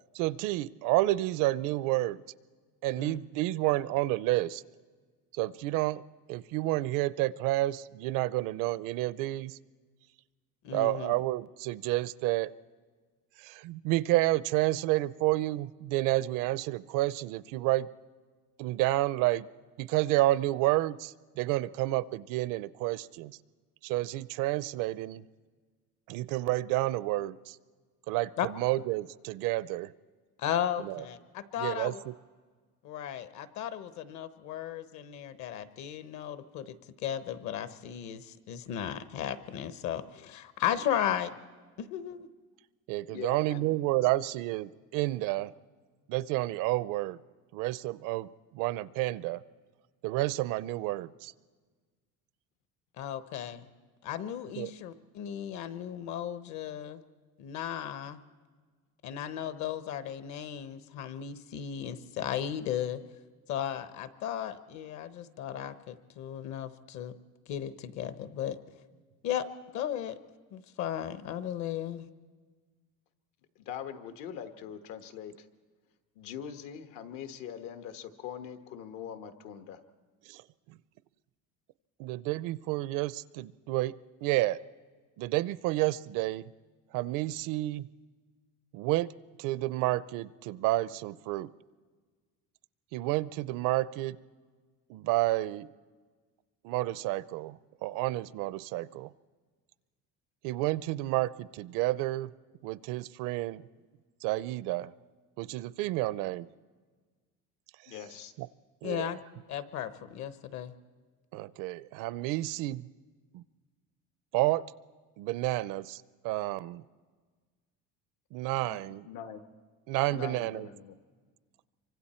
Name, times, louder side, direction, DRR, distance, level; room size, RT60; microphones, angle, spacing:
voice 1, 0.1-2.2 2.8-4.6 5.3-6.0 6.3-9.6 10.7-12.5 13.4-17.9 18.6-19.5 19.8-23.4 23.8-25.2 26.1-27.6 28.1-29.9 30.8-31.0 31.6-32.1 42.9-45.5 46.1-47.2 47.5-49.4 50.0-51.3 54.5-54.7 80.3-80.8 82.0-83.9 84.2-84.6 85.2-86.4 86.9-87.9 88.7-89.1 89.4-91.5 92.9-94.2 94.9-95.7 96.6-99.1 100.4-102.3 102.6-103.6 104.2-104.9 105.4-106.5 107.8-107.9 108.4-108.5 108.8-109.2 111.3-112.9 113.3-113.4 114.3-114.6 115.2-116.8 118.3-119.1 119.9-120.7, right 17 dB, 75° right, 18 dB, 0.6 m, -30 dB
voice 2, 10.6-11.1 28.4-28.5 30.4-32.0 32.8-41.3 41.8-42.3 53.0-53.7 54.0-57.0 57.4-58.2 59.0-63.0 63.5-67.1 67.5-68.6 69.2-70.2 70.5-72.1 108.8-109.2 109.5-110.7, left 10 dB, 60° left, 12 dB, 1.1 m, -35 dB
voice 3, 43.1-43.7 73.5-75.5 76.1-79.8 107.9-108.3 118.7-118.8 119.0-119.4 120.1-120.9, left 8 dB, 75° left, 8 dB, 1.5 m, -42 dB
26.5 x 24.5 x 4.4 m, 1.5 s
cardioid pair, 165°, 33 cm